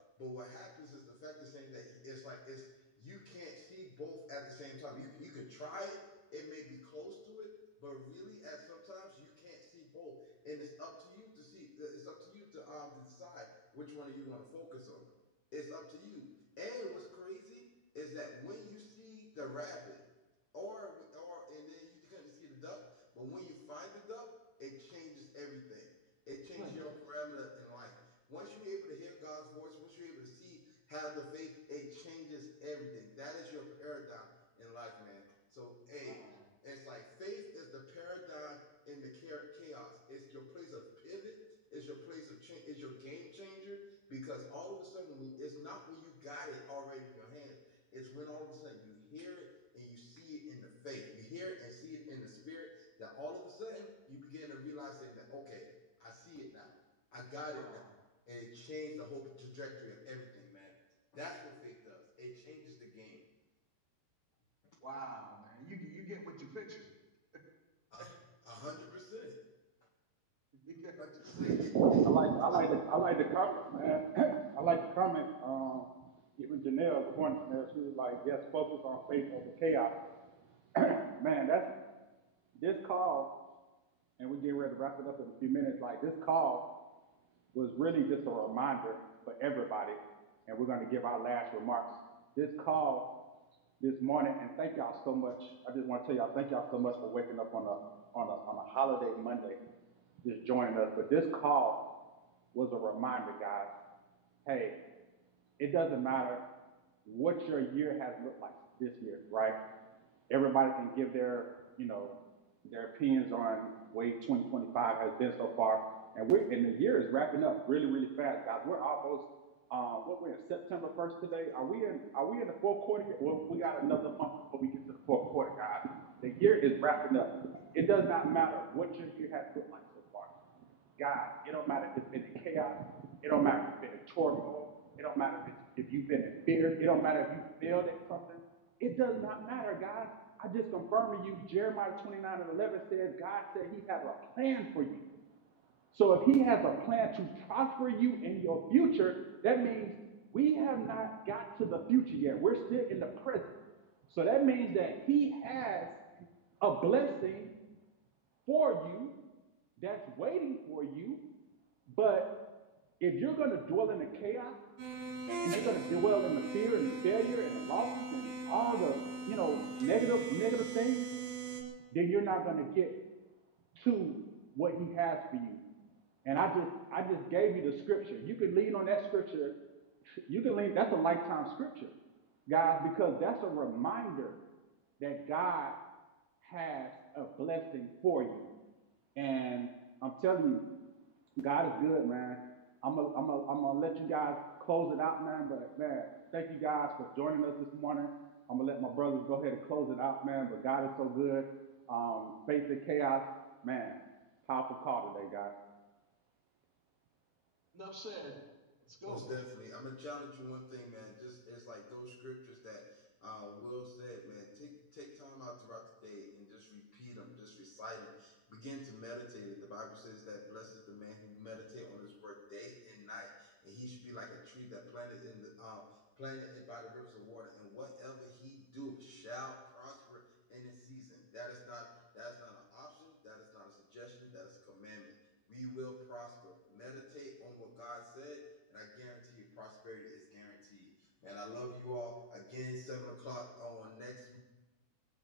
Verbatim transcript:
But what happens is the fact is saying that it's like it's you can't see both at the same time. You you can try it, it may be close to it, but really at sometimes you can't see both. And it's up to you to see. It's up to you to um decide which one you want to focus on. It's up to you. And what's crazy is that when you see the rabbit, or or and then you can see the duck, but when you find the duck, it changes everything. It changes your parameter in life. Once you're able to hear God's voice, once you're able to see, have the faith, it changes everything. That is your paradigm in life, man. So, hey, it's like faith is the paradigm in the chaos. It's your place of pivot. It's your place of change. It's your game changer. Because all of a sudden, it's not when you got it already in your hands. It's when all of a sudden you hear it and you see it in the faith. You hear it and see it in the spirit. That all of a sudden you begin to realize that, okay, I see it now. I got it now. And it changed the whole trajectory of everything, man. That's what faith does. It changes the game. Wow, man. You, you get what you picture. A hundred percent. You get what you see. I like, I like, the, I like the comment, man. I like the comment. Um, even Janelle, the point Janelle, she was like, yes, focus on faith over chaos. Man, that's this call, and we're getting ready to wrap it up in a few minutes. Like this call was really just a reminder for everybody, and we're going to give our last remarks. This call this morning, and thank y'all so much. I just want to tell y'all, thank y'all so much for waking up on a on a on a holiday Monday, just joining us. But this call was a reminder, guys. Hey, it doesn't matter what your year has looked like this year, right? Everybody can give their, you know, their opinions on way twenty twenty-five has been so far. And we're and the year is wrapping up really, really fast, guys. We're almost um, what we're in September first today. Are we in? Are we in the fourth quarter? Well, we got another month before we get to the fourth quarter, guys. The year is wrapping up. It does not matter what your year has looked like so far, guys. It don't matter if it's been in chaos. It don't matter if it's been in turmoil. It don't matter if, it's, if you've been in fear. It don't matter if you failed at something. It does not matter, guys. I just confirm to you, Jeremiah twenty-nine and eleven says, God said He has a plan for you. So if He has a plan to prosper you in your future, that means we have not got to the future yet. We're still in the present. So that means that He has a blessing for you that's waiting for you. But if you're going to dwell in the chaos, and you're going to dwell in the fear and the failure and the losses and all the, you know, negative, negative things, then you're not going to get to what He has for you. And I just I just gave you the scripture. You can lean on that scripture. You can lean, that's a lifetime scripture, guys, because that's a reminder that God has a blessing for you. And I'm telling you, God is good, man. I'm gonna I'm gonna I'm gonna let you guys close it out, man. But man, thank you guys for joining us this morning. I'm gonna let my brothers go ahead and close it out, man. But God is so good. Um, faith in chaos, man. Powerful call today, guys. Enough said. Let's go. Most definitely. I'm gonna challenge you one thing, man. Just it's like those scriptures that uh, Will said, man. Take take time out throughout the day and just repeat them, just recite them. Begin to meditate. The Bible says that blessed is the man who meditates on His word day and night, and he should be like a tree that planted in the um, planted by the rivers of water, and whatever he do shall prosper in his season. That is not that is not an option. That is not a suggestion. That is a commandment. We will prosper. Meditate on what God said, and I guarantee you prosperity is guaranteed. Man, I love you all. Again, seven o'clock on next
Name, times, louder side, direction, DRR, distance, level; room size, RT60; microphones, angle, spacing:
voice 1, 0.2-6.0 6.3-7.5 7.8-13.5 13.7-15.1 15.5-16.3 16.6-17.7 17.9-20.0 20.5-24.3 24.6-25.9 26.3-34.3 34.6-35.2 35.5-38.6 38.9-41.4 41.7-49.5 49.7-55.7 56.0-56.8 57.1-57.8 58.3-60.7 61.1-63.2 67.9-68.2 68.4-69.3 71.0-72.1 209.1-230.2 230.5-231.9 232.1-235.1 235.5-238.4 238.7-244.4, left 1 dB, 50° left, -2 dB, 1.7 m, -48 dB
voice 2, 64.8-66.8 70.7-71.1 71.3-71.6 74.5-74.9 207.7-208.3 208.9-209.2, right 1 dB, 25° right, -2 dB, 2.7 m, -47 dB
voice 3, 71.4-75.9 76.4-79.9 80.7-81.6 82.6-83.2 84.2-86.6 87.6-89.0 89.3-90.0 90.5-91.8 92.4-93.0 93.8-97.8 98.1-99.6 100.2-101.7 102.5-103.7 104.5-104.7 105.6-106.4 107.1-108.5 108.8-109.6 110.3-111.5 111.8-112.1 112.6-115.8 116.2-119.2 119.7-124.7 125.1-125.8 126.2-127.3 127.8-129.6 130.1-130.3 131.0-131.9 132.1-134.7 135.0-138.4 138.8-140.1 140.4-145.0 145.9-149.1 149.4-149.9 150.3-153.4 154.1-155.9 156.6-157.5 158.5-159.1 159.8-161.2 162.0-162.2 163.0-164.5 165.4-169.0 169.3-171.1 171.9-172.9 173.8-174.1 174.6-175.6 176.3-179.5 180.1-181.9 182.5-184.3 185.0-185.7 186.4-186.9 187.1-188.5 189.2-189.7 190.0-190.6 191.4-192.4 192.8-194.4 194.7-198.1 198.5-201.4 201.9-203.2 203.6-204.0 204.5-205.5, right 7 dB, 70° right, 3 dB, 2.5 m, -33 dB
sound 1, 164.8-171.6, right 3 dB, 50° right, 2.8 m, -41 dB
21.0 x 7.2 x 8.6 m, 1.1 s
omnidirectional pair, 5.1 m